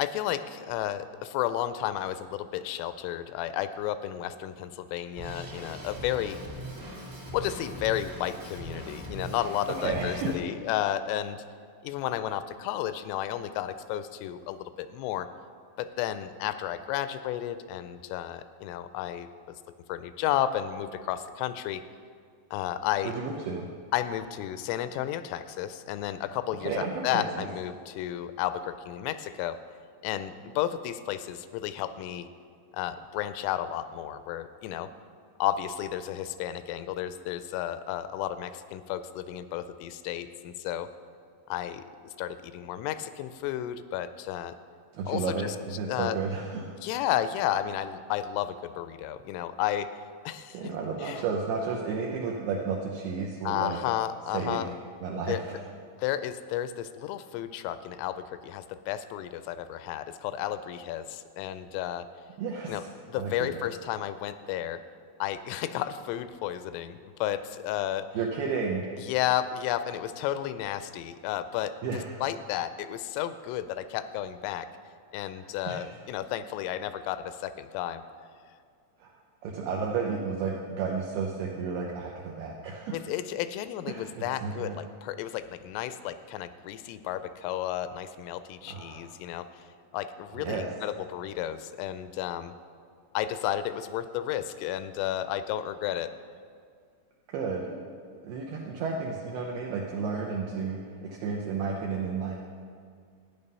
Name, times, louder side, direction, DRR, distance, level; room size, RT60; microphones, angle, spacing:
voice 1, 0.0-6.4 7.3-11.4 11.8-15.3 15.8-19.3 19.9-21.8 22.5-23.2 23.9-29.6 30.0-32.3 32.7-34.9 35.4-40.9 41.5-41.9 42.2-44.5 45.1-45.6 45.9-46.2 46.8-49.9 50.3-50.6 51.0-51.2 53.4-54.7 55.3-55.4 56.0-62.1 62.7-64.8 65.2-68.1 69.0-74.7 75.1-78.0 82.9-89.6 89.9-92.5 93.1-96.1, left 12 dB, 85° left, 12 dB, 3.1 m, -32 dB
Drum kit, 5.2-10.3, right 1 dB, 25° right, 1.2 m, -41 dB
voice 2, 9.8-10.4 23.0-23.7 26.6-27.5 44.9-46.7 50.5-53.8 54.3-54.6 55.0-55.6 62.4-62.9 63.2-63.5 68.1-68.9 71.8-72.1 75.7-75.9 79.0-79.1 79.4-83.0 83.9-84.8 88.7-89.1 90.4-90.7 97.3-97.8 98.2-102.5, right 5 dB, 80° right, -1 dB, 2.3 m, -32 dB
13.5 x 9.3 x 5.4 m, 2.1 s
omnidirectional pair, 5.8 m